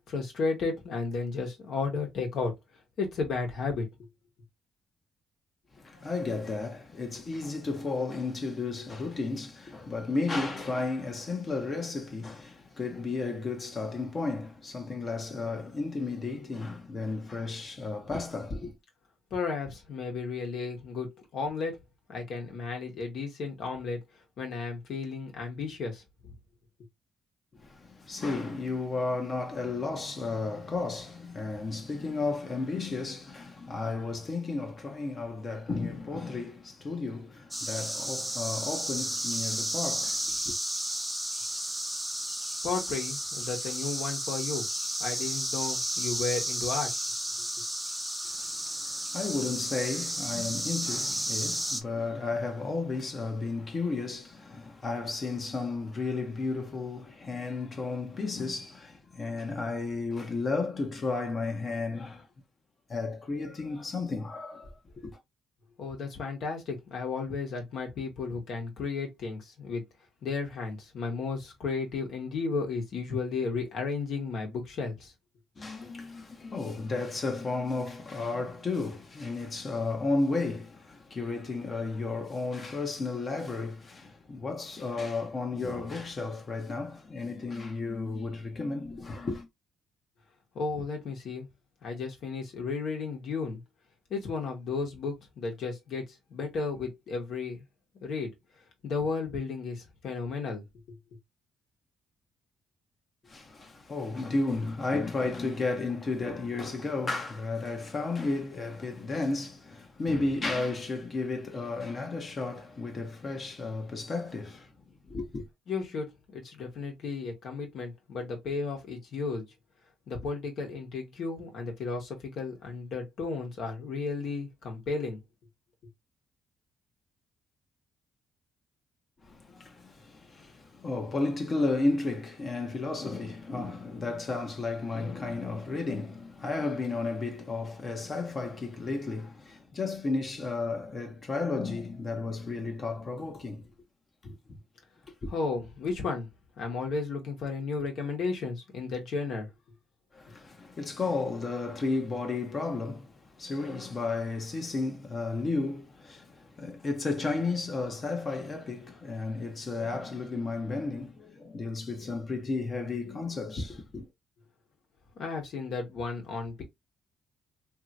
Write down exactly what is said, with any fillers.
frustrated, and then just order takeout. It's a bad habit. I get that. It's easy to fall into those routines, but maybe trying a simpler recipe could be a good starting point. Something less uh, intimidating than fresh uh, pasta. Perhaps maybe really good omelette. I can manage a decent omelette when I am feeling ambitious. See, you are not a lost uh, cause. And speaking of ambitious, I was thinking of trying out that new pottery studio that op- uh, opened near the park. Pottery, that's a new one for you. I didn't know you were into art. I wouldn't say I am into it, but I have always uh, been curious. I have seen some really beautiful hand drawn pieces, and I would love to try my hand at creating something. Oh, that's fantastic. I have always admired people who can create things with their hands. My most creative endeavor is usually rearranging my bookshelves. Oh, that's a form of art too, in its uh, own way. Curating uh, your own personal library. What's uh, on your bookshelf right now? Anything you would recommend? Oh, let me see. I just finished rereading Dune. It's one of those books that just gets better with every read. The world building is phenomenal. Oh, Dune. I tried to get into that years ago, but I found it a bit dense. Maybe I should give it uh, another shot with a fresh uh, perspective. You should. It's definitely a commitment, but the payoff is huge. The political intrigue and the philosophical undertones are really compelling. Oh, political uh, intrigue and philosophy. Huh, that sounds like my kind of reading. I have been on a bit of a sci fi kick lately. Just finished uh, a trilogy that was really thought provoking. Oh, which one? I'm always looking for new recommendations in that genre. It's called The Three Body Problem series by Cixin uh, Liu. Uh, It's a Chinese uh, sci-fi epic, and it's uh, absolutely mind-bending. Deals with some pretty heavy concepts. I have seen that one on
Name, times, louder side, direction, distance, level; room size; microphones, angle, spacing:
voice 1, 0.1-2.5 3.0-3.9 19.3-21.1 21.3-21.8 22.1-24.0 24.4-26.3 42.6-44.7 45.0-46.9 65.8-69.8 70.2-75.1 90.5-91.5 91.8-93.6 94.1-97.6 98.0-98.3 98.8-101.0 115.7-119.4 120.1-125.2 145.3-146.3 146.6-149.5 165.2-166.6, left 4 dB, 70° left, 1.3 m, -33 dB
voice 2, 5.7-18.7 27.6-40.6 48.5-62.3 62.9-65.2 75.6-89.5 103.2-114.7 115.1-115.5 129.2-143.7 144.2-144.6 145.1-145.3 150.1-164.1, left 3 dB, 40° left, 0.8 m, -33 dB
sound 1, 37.5-51.8, right 1 dB, 5° right, 0.6 m, -33 dB
3.0 x 2.8 x 2.5 m
cardioid pair, 90°, 0 cm